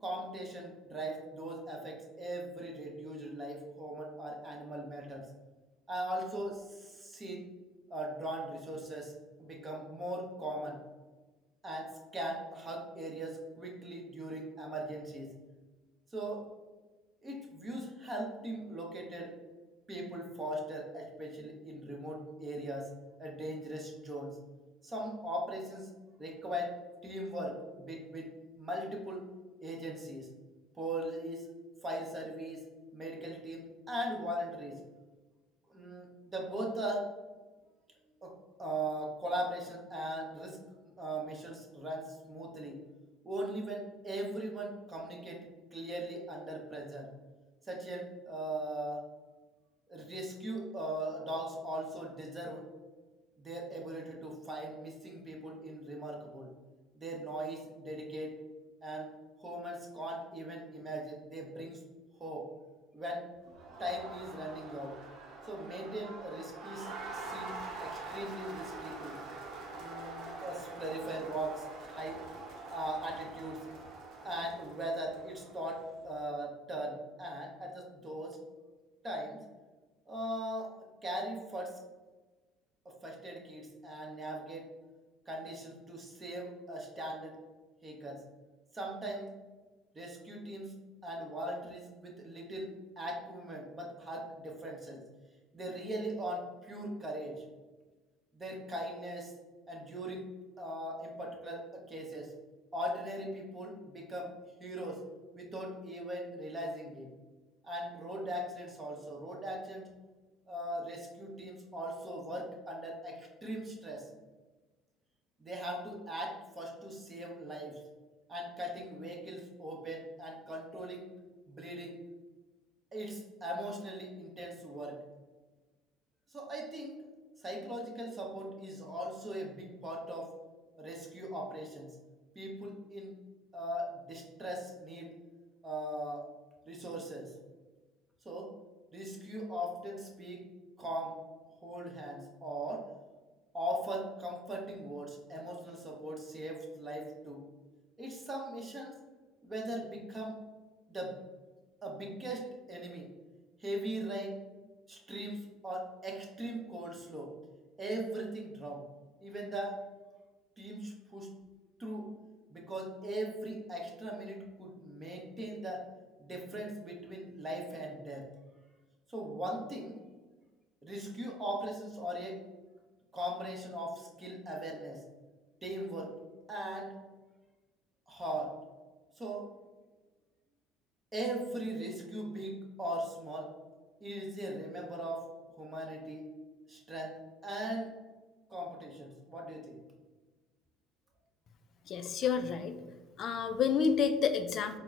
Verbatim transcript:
Competition drives those affects every reduced life, human or animal matters. I also seen uh, drawn resources become more common and scan hug areas quickly during emergencies. So it views help team located people faster, especially in remote areas and dangerous zones. Some operations require teamwork between multiple agencies, police, fire service, medical team, and volunteers. Mm, the both are uh, collaboration and risk uh, measures run smoothly only when everyone communicate clearly under pressure. Such a uh, rescue uh, dogs also deserve their ability to find missing people in remarkable. Their noise, dedicate, and humans can't even imagine. They brings hope when time is running out. So maintain rescues seem extremely risky too. Mm, as clarify rocks, high uh, altitudes, and whether it's not uh, turn. And at the, those times, uh, carry first first aid kits and navigate conditions to save uh, standard hikers. Sometimes rescue teams and volunteers with little equipment but hug differences. They really on pure courage. Their kindness and during uh, in particular cases, ordinary people become heroes without even realizing it. And road accidents also. Road accidents uh, rescue teams also work under extreme stress. They have to act first to save lives and cutting vehicles open and controlling bleeding. It's emotionally intense work. So I think psychological support is also a big part of rescue operations. People in uh, distress need uh, resources. So rescue often speak calm, hold hands, or offer comforting words. Emotional support saves life too. It's some missions whether become the a biggest enemy. Heavy rain, streams, or extreme cold slow. Everything drown. Even the teams push through because every extra minute could maintain the difference between life and death. So one thing, rescue operations are a combination of skill awareness, teamwork, and heart. So every rescue, big or small, is a remember of humanity, strength, and competitions. What do you think? Yes, you're right. Uh, when we take the example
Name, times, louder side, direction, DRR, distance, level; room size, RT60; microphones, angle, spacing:
voice 1, 0.0-5.3 5.9-7.4 7.9-9.1 9.4-10.8 11.6-15.3 16.1-16.4 17.2-19.3 19.9-22.9 23.2-24.3 24.8-25.9 26.2-26.7 27.0-28.3 28.5-29.2 29.6-30.3 30.8-31.5 31.8-32.6 32.9-34.8 35.7-37.1 38.2-38.3 38.6-40.6 41.0-42.8 43.2-45.4 45.7-47.1 47.7-49.0 49.9-52.6 53.4-56.5 56.9-58.3 58.8-59.1 59.4-61.8 62.2-62.5 62.9-63.2 63.8-65.0 65.5-67.5 67.8-69.2 69.7-72.2 72.7-73.6 74.2-78.4 79.0-79.4 80.1-80.7 81.0-81.7 83.0-84.7 85.3-87.4 87.8-88.2 88.7-89.3 89.9-90.7 91.0-92.7 93.0-95.0 95.5-97.3 98.3-99.3 99.7-100.2 100.6-102.3 102.7-104.3 104.6-105.0 105.3-107.1 107.6-109.8 110.5-114.1 115.4-117.8 118.3-121.0 121.5-122.0 122.9-125.0 126.3-126.9 127.4-130.3 130.8-131.9 132.3-133.1 133.5-135.1 135.6-136.2 136.7-137.3 138.2-138.5 138.9-140.4 140.8-141.1 141.6-142.8 143.5-147.4 148.0-149.0 149.4-150.4 150.9-151.1 151.8-153.1 153.6-154.3 154.9-157.3 157.8-158.8 159.2-159.8 160.6-161.3 161.8-162.1 162.5-165.8 166.2-168.3 169.1-170.0 170.8-172.4 173.1-175.0 175.6-176.1 176.5-176.9 178.1-178.5 179.2-179.5 181.1-183.5 184.0-185.2 185.6-186.3 186.7-187.1 187.4-187.9 188.5-189.7, right 1 dB, 25° right, -1 dB, 0.9 m, -39 dB
Crowd, 63.5-76.0, right 3 dB, 60° right, 0.7 m, -45 dB
voice 2, 191.9-192.7 193.2-194.8, left 6 dB, 55° left, 9 dB, 0.3 m, -29 dB
4.2 x 2.1 x 2.4 m, 1.2 s
hypercardioid pair, 70°, 0 cm